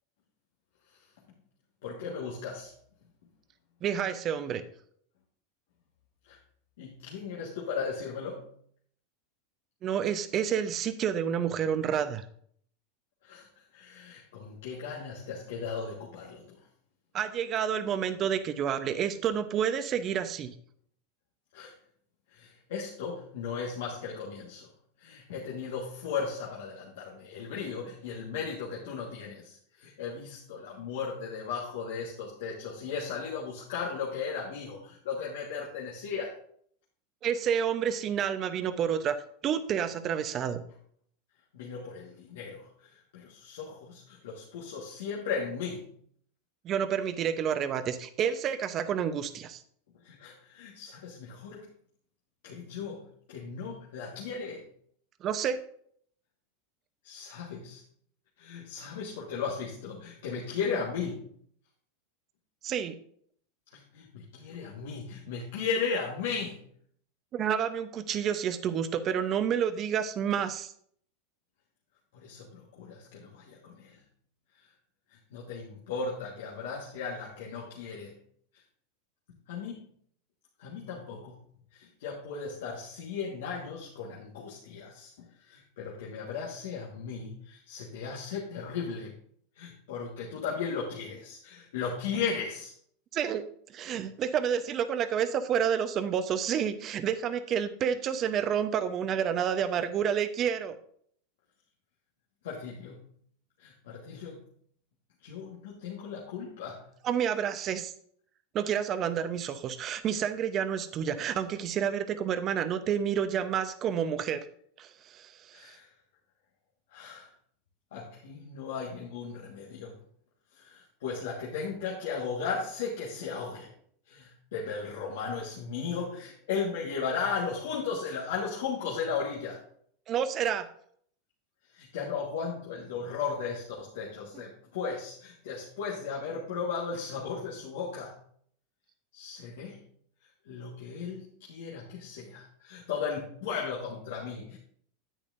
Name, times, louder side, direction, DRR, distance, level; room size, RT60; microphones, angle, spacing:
voice 1, 1.8-2.7 6.3-6.4 6.8-8.5 13.2-13.5 13.7-16.6 21.5-21.7 22.3-24.7 25.0-36.3 41.5-42.7 43.1-45.9 50.0-51.6 52.4-54.6 57.0-57.8 58.4-61.3 63.7-66.6 72.1-74.0 75.3-78.1 79.5-79.8 80.6-81.4 81.7-89.1 89.6-92.7 102.4-103.0 103.6-104.4 105.2-106.8 115.5-115.8 116.9-117.3 117.9-119.9 120.5-123.7 124.1-129.6 131.7-138.2 139.1-139.8 140.5-144.6, left 5 dB, 75° left, -4 dB, 1.6 m, -36 dB
voice 2, 3.8-4.6 9.8-12.3 17.1-20.5 37.2-39.2 39.4-40.6 46.6-49.6 55.2-55.6 62.6-63.0 67.3-70.7 93.1-93.4 93.7-100.8 107.0-107.9 108.5-114.4 114.8-115.8 130.1-130.7, right 8 dB, 40° right, 11 dB, 0.8 m, -29 dB
10.0 x 8.4 x 2.6 m, 0.62 s
hypercardioid pair, 110°, 0 cm